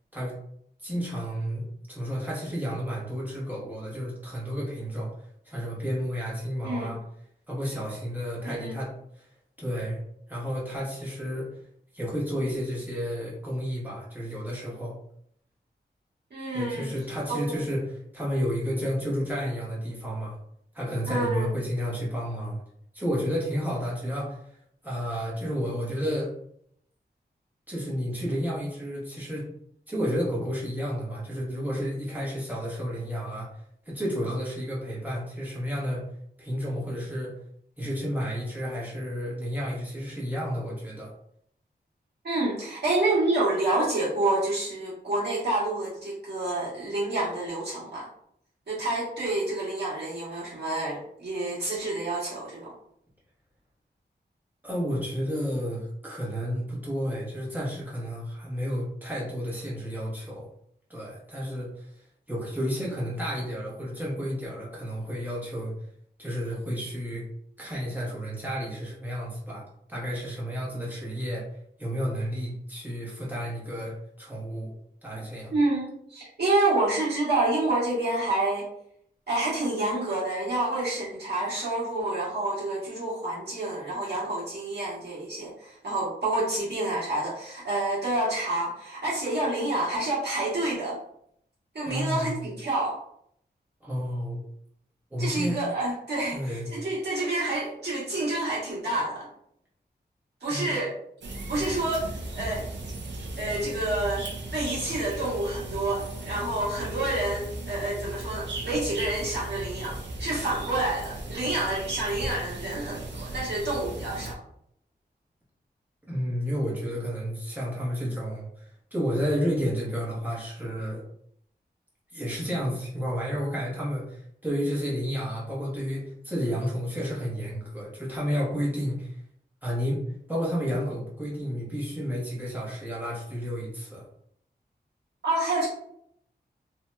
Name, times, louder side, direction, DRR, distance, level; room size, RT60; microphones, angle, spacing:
voice 1, 0.1-0.4 0.8-5.1 5.4-7.0 7.5-9.3 9.6-10.0 10.3-11.6 11.9-15.0 16.5-20.4 20.7-22.6 22.9-24.4 24.8-26.3 27.7-29.5 29.9-33.5 33.9-36.1 36.4-37.3 37.8-41.1 54.6-60.4 60.9-61.9 62.3-65.7 66.2-67.2 67.6-69.6 69.9-71.5 71.8-74.7 75.0-75.5 91.9-92.4 93.8-94.4 95.1-95.6 96.3-96.7 100.4-100.8 116.1-121.0 122.1-129.1 129.6-134.0, equal, 10° right, -6 dB, 1.1 m, -31 dB
voice 2, 8.4-8.7 16.3-16.9 17.3-17.6 21.0-21.5 42.2-48.1 48.7-52.7 75.5-78.7 79.3-91.0 91.7-93.0 95.2-99.3 100.4-100.9 101.5-102.6 103.4-114.4 135.2-135.7, right 2 dB, 70° right, -8 dB, 1.5 m, -28 dB
Jardim (garden), 101.2-114.3, right 2 dB, 90° right, 0.5 m, -37 dB
2.8 x 2.7 x 2.2 m, 0.70 s
wide cardioid pair, 110°, 18 cm